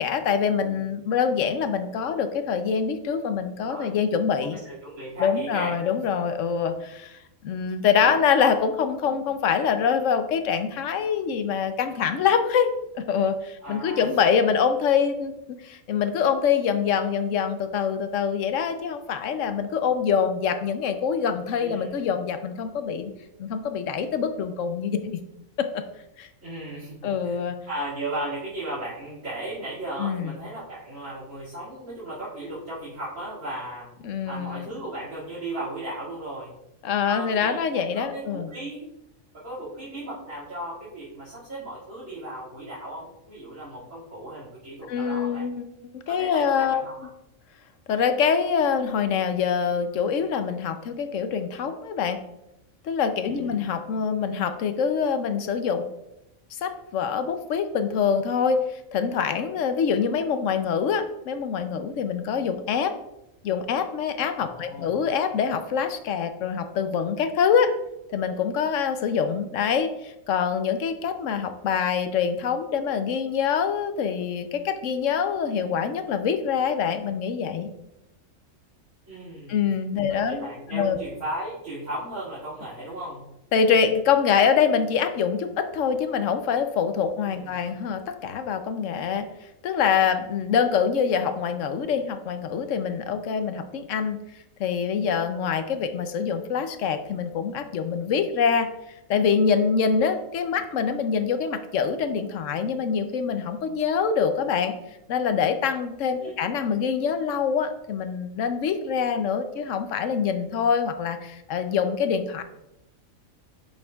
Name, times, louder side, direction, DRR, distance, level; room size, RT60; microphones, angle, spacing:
voice 1, 0.0-4.6 5.2-15.3 15.6-23.1 23.4-25.2 25.6-25.8 26.2-26.3 27.0-27.6 30.0-30.3 34.0-34.7 36.8-38.5 44.9-45.6 45.9-46.8 47.9-52.2 52.8-55.8 56.6-63.0 63.4-67.7 68.1-77.7 79.5-81.0 83.5-89.3 89.6-94.2 94.6-98.7 99.1-104.7 105.1-112.4, left 6 dB, 75° left, 9 dB, 1.0 m, -25 dB
voice 2, 4.6-5.9 13.6-14.1 21.5-22.1 26.4-27.4 27.7-33.9 34.3-36.5 37.1-38.9 39.3-45.5 46.1-47.1 53.3-53.6 64.5-64.9 79.1-79.6 80.1-83.2 87.4-87.6 106.2-106.5, right 1 dB, 75° right, -11 dB, 2.7 m, -36 dB
8.3 x 6.6 x 2.3 m, 0.87 s
omnidirectional pair, 1.4 m